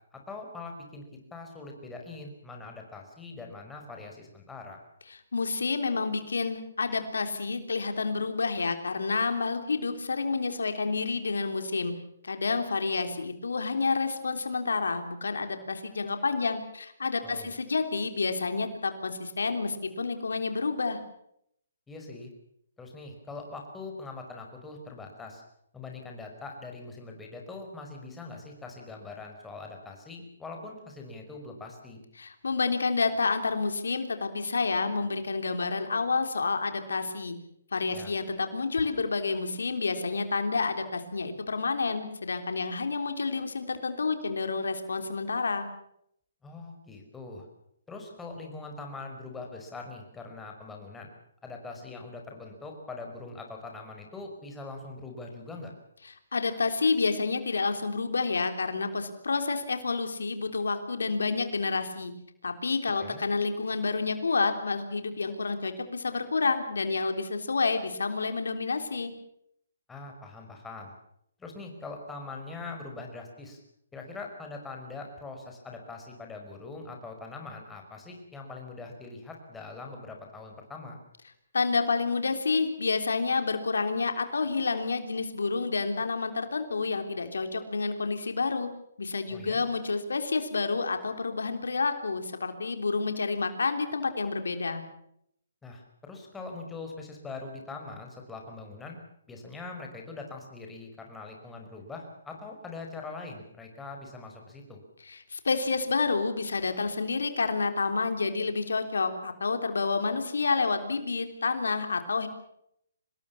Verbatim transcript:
atau malah bikin kita sulit bedain mana adaptasi dan mana variasi sementara? Musim memang bikin adaptasi kelihatan berubah ya, karena makhluk hidup sering menyesuaikan diri dengan musim. Kadang variasi itu hanya respons sementara, bukan adaptasi jangka panjang. Adaptasi Oh, sejati biasanya tetap konsisten meskipun lingkungannya berubah. iya sih. Terus nih, kalau waktu pengamatan aku tuh terbatas, membandingkan data dari musim berbeda tuh masih bisa nggak sih kasih gambaran soal adaptasi, walaupun hasilnya itu belum pasti? Membandingkan data antar musim tetap bisa ya memberikan gambaran awal soal adaptasi. Variasi Ya. yang tetap muncul di berbagai musim biasanya tanda adaptasinya itu permanen, sedangkan yang hanya muncul di musim tertentu cenderung respons sementara. Oh, gitu. Terus kalau lingkungan taman berubah besar nih karena pembangunan, adaptasi yang udah terbentuk pada burung atau tanaman itu bisa langsung berubah juga nggak? Adaptasi biasanya tidak langsung berubah ya, karena pos- proses evolusi butuh waktu dan banyak generasi. Tapi kalau Oke. tekanan lingkungan barunya kuat, makhluk hidup yang kurang cocok bisa berkurang, dan yang lebih sesuai bisa mulai mendominasi. Ah, paham, paham. Terus nih, kalau tamannya berubah drastis, kira-kira tanda-tanda proses adaptasi pada burung atau tanaman apa sih yang paling mudah dilihat dalam beberapa tahun pertama? Tanda paling mudah sih biasanya berkurangnya atau hilangnya jenis burung dan tanaman tertentu yang tidak cocok dengan kondisi baru. Bisa Oh ya? juga muncul spesies baru atau perubahan perilaku, seperti burung mencari makan di tempat yang berbeda. Nah, terus kalau muncul spesies baru di taman setelah pembangunan, biasanya mereka itu datang sendiri karena lingkungan berubah atau ada cara lain mereka bisa masuk ke situ? Spesies baru bisa datang sendiri karena taman jadi lebih cocok atau terbawa manusia lewat bibit, tanah, atau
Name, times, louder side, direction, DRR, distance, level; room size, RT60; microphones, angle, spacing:
voice 1, 0.1-4.8 17.2-17.5 21.9-22.3 22.8-25.4 25.7-32.0 37.9-38.1 46.4-47.5 47.9-51.1 51.4-55.7 63.0-63.2 69.9-70.9 71.4-73.6 73.9-81.0 89.3-89.6 95.6-99.0 99.3-104.8, left 3 dB, 10° left, 2 dB, 5.3 m, -42 dB
voice 2, 5.1-11.9 12.2-21.0 32.2-37.3 37.7-45.7 56.3-62.1 62.4-69.1 81.5-88.7 89.0-94.8 105.0-112.3, left 4 dB, 85° left, 7 dB, 3.5 m, -29 dB
26.0 x 20.0 x 7.2 m, 0.72 s
hypercardioid pair, 150°, 0 cm